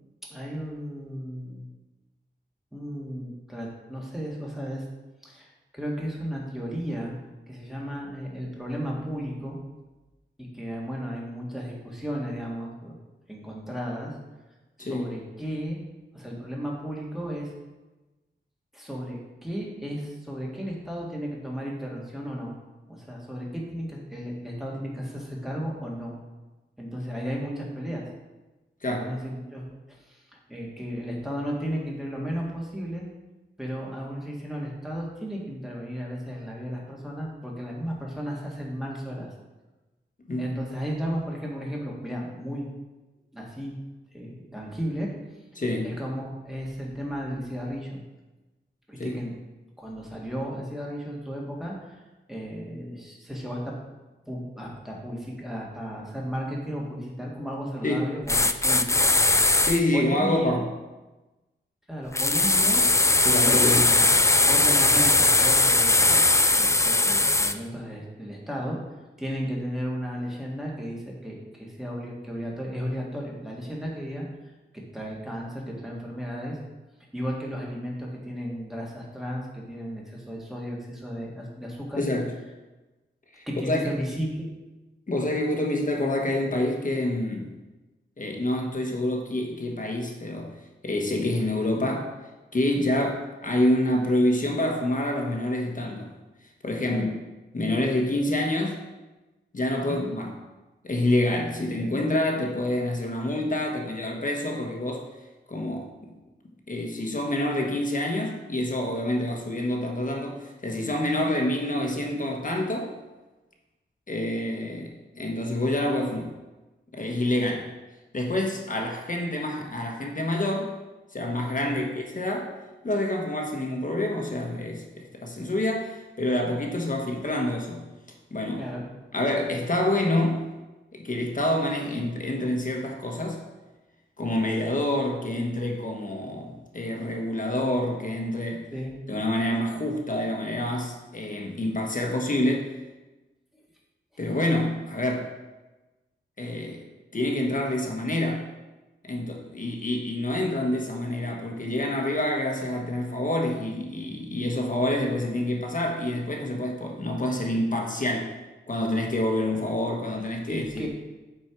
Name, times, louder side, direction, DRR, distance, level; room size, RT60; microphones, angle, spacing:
voice 1, 0.3-1.7 2.7-4.9 5.2-7.2 7.5-9.6 10.4-13.0 13.3-14.2 14.8-15.8 16.1-17.5 18.7-22.5 22.9-26.1 26.8-28.1 28.9-33.0 33.6-39.3 40.4-42.7 43.3-43.7 44.1-45.1 45.8-48.0 48.9-49.3 49.8-52.0 52.3-53.7 54.3-58.9 59.9-60.6 61.9-62.8 63.4-64.1 64.5-68.8 69.2-74.3 74.9-76.6 77.1-82.0 83.5-84.5 96.9-97.1 99.9-100.1 101.8-102.0 111.1-111.3 121.6-121.8 128.6-128.8 138.7-138.9 160.5-160.9, equal, ahead, -3 dB, 1.9 m, -34 dB
voice 2, 45.6-45.9 49.0-49.2 57.8-58.1 59.6-60.7 63.2-63.9 81.9-82.3 83.3-84.0 85.1-87.5 88.2-90.6 90.8-92.1 92.5-96.1 96.6-97.1 97.5-98.8 99.5-100.4 100.8-105.1 105.5-106.1 106.7-112.9 114.1-116.3 116.9-117.7 118.1-120.7 121.1-122.5 122.8-127.8 128.3-128.6 129.1-130.5 130.9-133.4 134.2-138.6 139.1-142.7 144.2-145.3 146.4-146.8 147.1-148.5 149.0-158.3 158.7-160.9, left 1 dB, 45° left, 2 dB, 1.2 m, -27 dB
sound 1, 58.3-59.8 62.2-67.5, left 2 dB, 15° left, 0.4 m, -20 dB
7.6 x 4.5 x 4.6 m, 1.1 s
wide cardioid pair, 85°, 20 cm